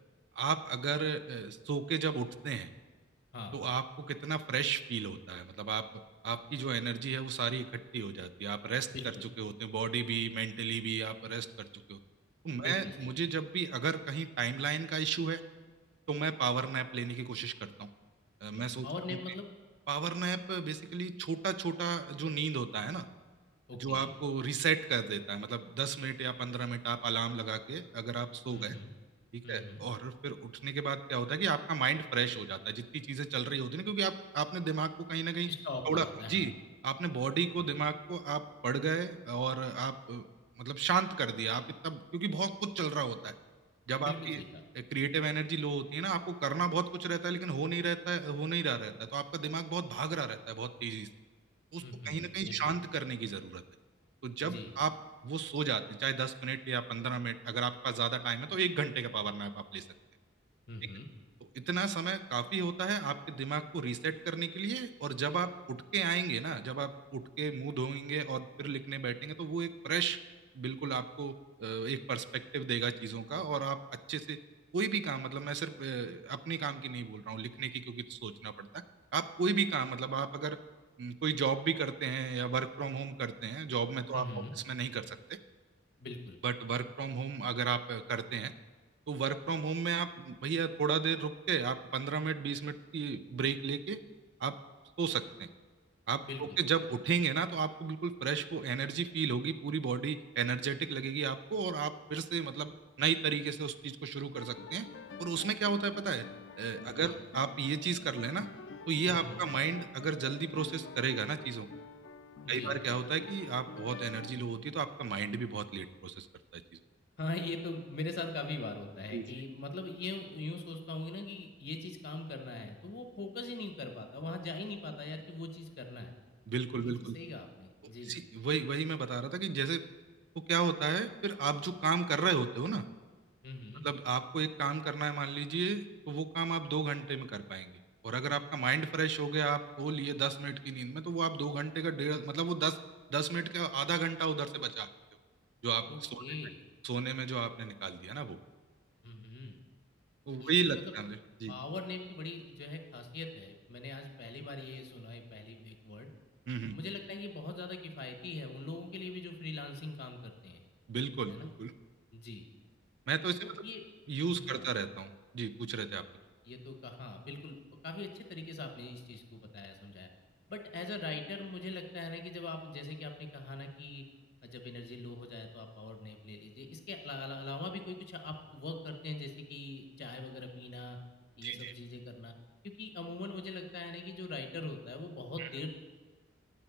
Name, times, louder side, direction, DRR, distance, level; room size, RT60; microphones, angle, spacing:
voice 1, 0.4-2.7 3.5-5.8 6.2-8.9 9.4-12.0 12.4-15.4 16.1-17.9 18.4-19.2 19.9-23.1 23.8-28.8 29.3-35.5 35.9-36.5 36.8-40.2 40.6-43.3 43.9-44.4 44.8-51.1 51.7-53.6 54.2-54.9 55.2-59.8 61.5-70.2 70.5-71.3 71.6-73.8 74.1-74.4 74.7-78.8 79.1-80.6 81.0-84.2 84.7-85.4 86.4-88.5 89.1-94.0 94.4-94.5 95.0-95.5 96.1-102.7 103.0-104.9 105.2-106.3 106.6-108.5 108.9-111.7 112.5-116.3 116.5-116.6 119.1-119.2 126.5-127.2 128.0-129.8 130.4-132.9 133.8-137.7 138.0-142.8 143.1-144.9 145.6-146.2 146.8-148.4 150.3-151.5 156.5-156.7 160.9-161.3 161.6-161.7 163.1-163.6 164.1-166.0 181.4-181.7 185.4-185.5, right 6 dB, 60° right, 12 dB, 0.3 m, -34 dB
voice 2, 8.9-9.2 12.6-13.1 18.5-19.5 23.7-24.1 28.5-28.9 29.4-29.8 35.5-36.5 37.6-37.7 44.0-44.6 51.8-52.6 54.4-54.7 60.7-61.1 84.1-84.5 86.0-86.4 96.2-96.6 107.0-107.2 109.1-109.4 112.4-112.7 117.2-126.1 126.8-128.1 133.4-133.8 145.9-146.6 149.0-149.6 150.4-150.9 151.5-156.1 156.7-160.6 161.3-161.5 162.1-162.5 163.4-163.8 164.3-164.7 166.4-170.1 170.5-174.0 174.4-181.0 181.4-182.3 182.6-185.8, left 3 dB, 55° left, 6 dB, 0.8 m, -42 dB
sound 1, 104.3-114.3, left 5 dB, 75° left, 0.4 m, -47 dB
9.0 x 4.3 x 6.9 m, 1.4 s
head